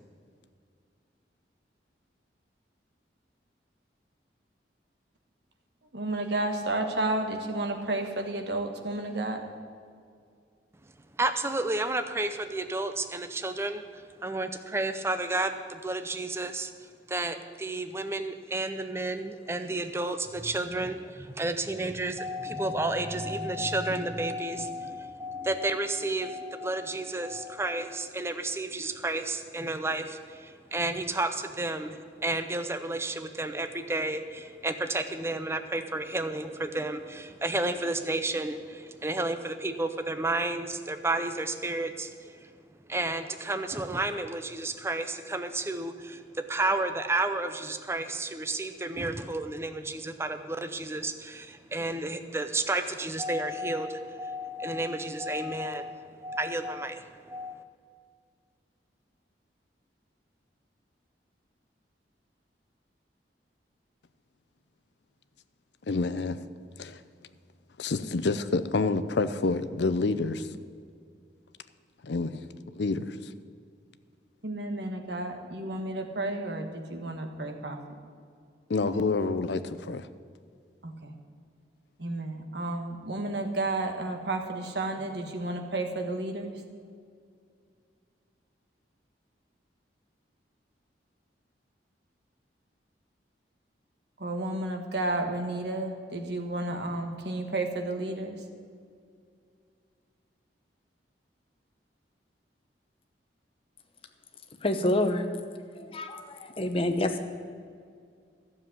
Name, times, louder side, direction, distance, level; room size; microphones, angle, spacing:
voice 1, 5.9-9.4 74.4-77.8 80.8-81.1 82.0-86.5 94.2-98.4, right 2 dB, 70° right, 1.5 m, -32 dB
voice 2, 11.2-16.7 17.1-42.5 42.9-57.5, right 2 dB, 15° right, 0.5 m, -31 dB
voice 3, 65.9-66.4 66.8-67.0 67.8-70.5 72.0-72.4 72.7-73.2 78.7-80.1, left 3 dB, 75° left, 0.6 m, -28 dB
voice 4, 104.6-105.3 105.8-107.2, left 1 dB, 30° left, 0.9 m, -28 dB
12.5 x 7.2 x 9.2 m
head